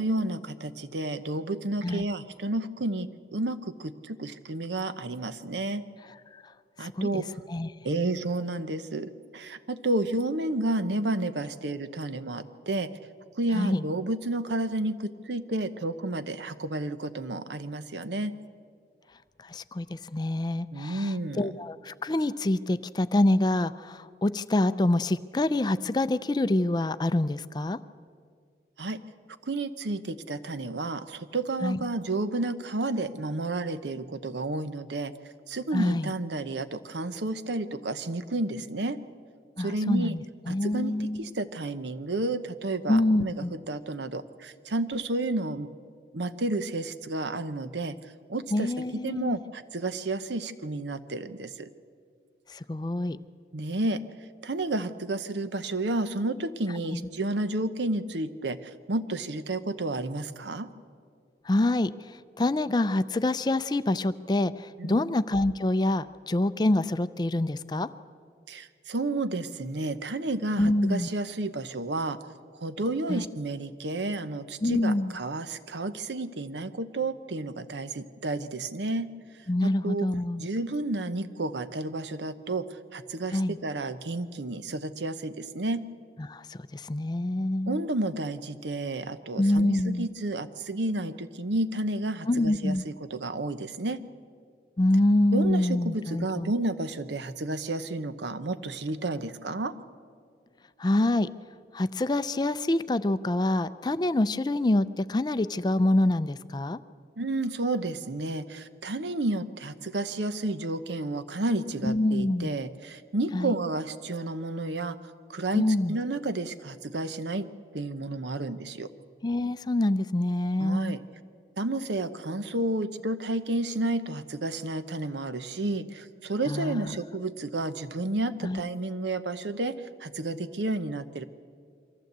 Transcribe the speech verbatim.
のような形で動物の毛や人の服にうまくくっつく仕組みがありますね。あと、すごいですね。ええ、そうなんです。あと、表面がネバネバしている種もあって、服やはい。動物の体にくっついて遠くまで運ばれることもありますよね。賢いですね。うじゃあ、ん。服についてきた種が落ちた後もしっかり発芽できる理由はあるんですか？はい。服についてきた種は、外側はい。が丈夫な皮で守られていることが多いので、すぐにはい。傷んだり、あと乾燥したりとかしにくいんですね。そあ、れに、そうなんです発芽に適ね。したタイミング、例えばうん、雨が降った後など、ちゃんとそういうのを待てる性質があるので、落ちえた先でもえ、発芽しやすい仕組みになってるんです。すごい。ねえ、種が発芽する場所やその時にはい。必要な条件についてもっと知りたいことはありますか？はい。種が発芽しやすい場所って、うん、どんな環境や条件が揃っているんですか？そうですね。種がう発芽ん。しやすい場所は、程よい湿はい。り気、あのう土がん。乾す乾きすぎていないことっていうのが大事大事ですね。あと、なるほど。十分な日光が当たる場所だと、発芽しはい。てから元気に育ちやすいですね。ああ、そうですね。温度も大事で、あとう寒すぎん。ず暑すぎない時に種がう発芽しやん。すいことが多いですね。うーどんな植ん、なる物がほど。どんな場所で発芽しやすいのかもっと知りたいですか？はい。発芽しやすいかどうかは、種の種類によってかなり違うものなんですか？うん、そうですね。種によって発芽しやすい条件はかなり違うっていん。て、日はい。光が必要なものや暗い土うん。の中でしか発芽しないっていうものもあるんですよ。ええ、そうなんですね。はい。寒さや乾燥を一度体験しないと発芽しない種もあるし、それぞれの植あ物が自分に合っあ、たはい。タイミングや場所で発芽できるようになってる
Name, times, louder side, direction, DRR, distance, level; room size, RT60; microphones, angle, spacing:
voice 1, 0.0-5.8 6.8-7.3 7.8-12.9 13.4-18.3 20.7-21.4 28.8-29.0 29.5-35.1 35.5-39.0 39.6-40.1 40.5-43.3 43.7-45.7 46.1-47.9 48.3-51.7 53.5-54.0 54.4-60.7 64.8-65.0 68.5-72.2 72.6-79.1 79.8-80.1 80.4-82.6 82.9-85.8 87.7-94.0 95.3-99.7 107.2-115.0 115.3-117.5 117.7-118.9 120.6-121.0 121.6-129.7 130.0-131.2, right 2 dB, 85° right, 11 dB, 0.9 m, -31 dB
voice 2, 6.8-7.7 13.5-13.8 19.4-27.8 31.6-31.8 35.7-36.1 39.6-41.3 42.9-43.5 48.5-49.4 52.5-53.2 56.9-57.1 61.4-67.9 70.6-71.1 73.1-73.2 74.6-75.2 79.5-80.5 83.3-83.6 86.2-87.8 89.4-90.1 92.3-92.9 94.8-96.5 100.8-101.3 101.7-106.8 111.8-112.5 113.3-113.5 115.5-116.0 119.2-121.0 126.5-127.0 128.4-128.6, left 1 dB, 25° left, 13 dB, 0.4 m, -26 dB
23.5 x 14.5 x 8.1 m, 2.2 s
head